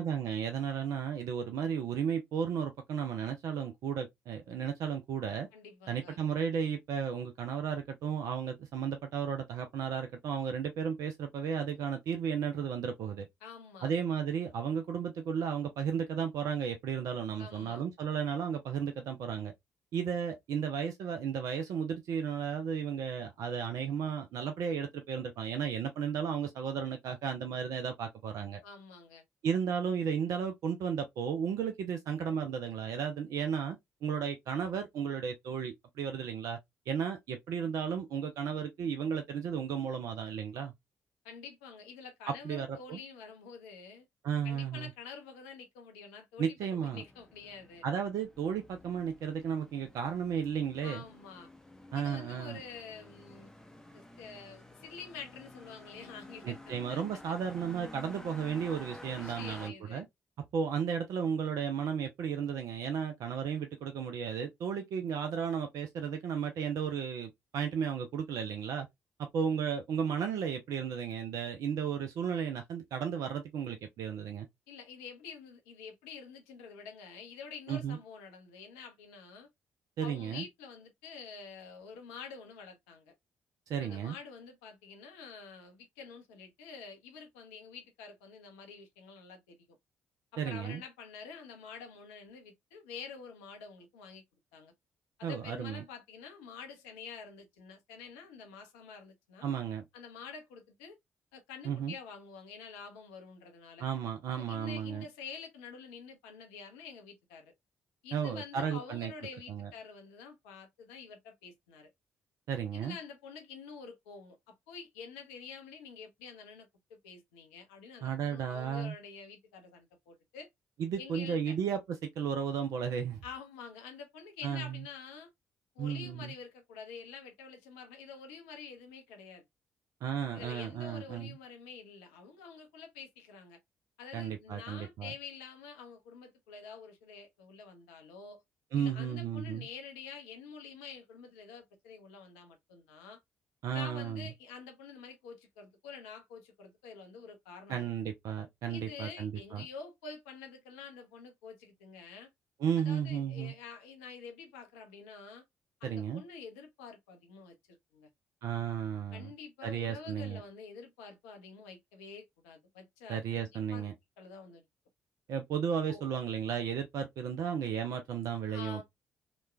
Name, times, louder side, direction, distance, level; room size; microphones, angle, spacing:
voice 1, 0.0-5.5 5.9-13.3 13.8-19.5 19.9-28.6 29.4-36.6 36.9-40.7 42.3-43.0 44.2-44.9 46.4-47.0 47.8-51.0 51.9-52.6 56.4-60.0 60.5-68.9 69.3-74.5 77.7-78.0 80.0-80.4 83.7-84.2 90.4-90.8 95.2-95.8 99.4-99.8 101.6-101.9 103.8-105.0 108.1-109.1 109.5-109.7 112.5-113.0 118.0-118.9 120.8-123.2 124.4-124.8 125.8-126.3 130.0-131.4 134.1-135.1 138.7-139.7 143.6-144.2 147.7-149.7 152.6-153.5 155.8-156.2 158.4-159.3 159.6-160.4 163.1-163.9 165.3-168.8, right 7 dB, 55° right, 0.4 m, -34 dB
voice 2, 5.5-6.2 13.4-13.9 17.4-17.8 28.6-29.2 41.2-44.1 44.4-47.8 50.8-51.5 51.9-53.5 53.9-57.4 59.2-60.0 74.7-79.5 80.0-83.1 83.8-89.7 90.3-94.2 94.5-94.7 95.2-99.5 99.9-101.0 101.3-103.9 104.3-107.5 108.0-111.9 112.7-120.5 121.0-121.6 123.2-125.3 125.8-129.4 130.3-133.6 134.0-138.4 138.8-143.2 143.7-147.9 148.7-152.3 152.8-155.4 155.8-157.5 157.9-158.1 159.1-163.9 164.2-164.6 165.9-166.0 168.5-168.8, left 5 dB, 75° left, 0.6 m, -48 dB
sound 1, 46.7-59.7, left 1 dB, 5° left, 0.6 m, -52 dB
2.9 x 2.2 x 2.2 m
figure-of-eight pair, 40°, 7 cm